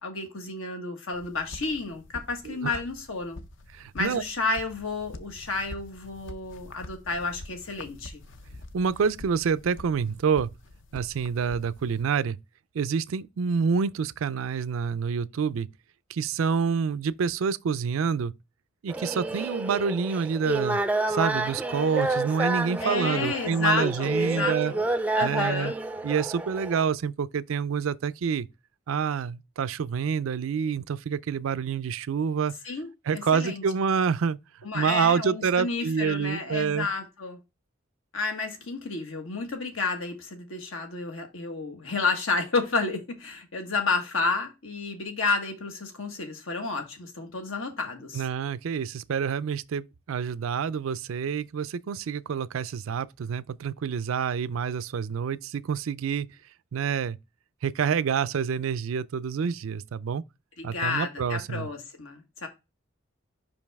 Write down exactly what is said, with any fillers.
alguém cozinhando, falando baixinho, capaz que eu embale no sono. Mas o Não, chá eu vou, o chá eu vou adotar, eu acho que é excelente. uma coisa que você até comentou, assim, da, da culinária, existem muitos canais na, no YouTube que são de pessoas cozinhando e que só tem o barulhinho ali da, sabe, dos cortes, não é ninguém falando, É, tem uma exato, exato. legenda, né? E é super legal, assim, porque tem alguns até que, ah, tá chovendo ali, então fica aquele barulhinho de chuva, Sim, é quase que excelente. uma, Uma uma é, um audioterapia sonífero, ali. né, É. exato. Ai, mas que incrível. Muito obrigada aí por você ter deixado eu re eu relaxar, eu falei, eu desabafar, e obrigada aí pelos seus conselhos, foram ótimos, estão todos anotados. Não, que isso. Espero realmente ter ajudado você e que você consiga colocar esses hábitos, né, para tranquilizar aí mais as suas noites e conseguir, né, recarregar suas energias todos os dias, tá bom? Até uma Obrigada, até a próxima. próxima. Tchau.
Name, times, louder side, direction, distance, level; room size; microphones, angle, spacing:
voice 1, 0.0-3.4 3.9-8.2 22.8-24.8 25.1-25.8 32.6-32.9 33.1-33.6 34.6-37.4 38.1-48.2 60.6-62.5, left 3 dB, 85° left, 1.5 m, -31 dB
sound 1, 1.1-12.0, left 2 dB, 65° left, 0.7 m, -46 dB
voice 2, 2.4-2.8 3.7-4.2 8.7-10.5 10.9-12.4 12.7-15.7 16.1-18.3 18.8-20.8 21.1-24.7 25.2-25.7 26.0-28.5 28.9-32.5 33.0-34.4 34.7-36.9 48.1-56.3 56.7-57.2 57.6-60.2 60.6-61.7, right 6 dB, 90° right, 0.4 m, -27 dB
sound 2, 18.9-26.9, right 2 dB, 5° right, 0.3 m, -29 dB
5.3 x 5.2 x 3.4 m
head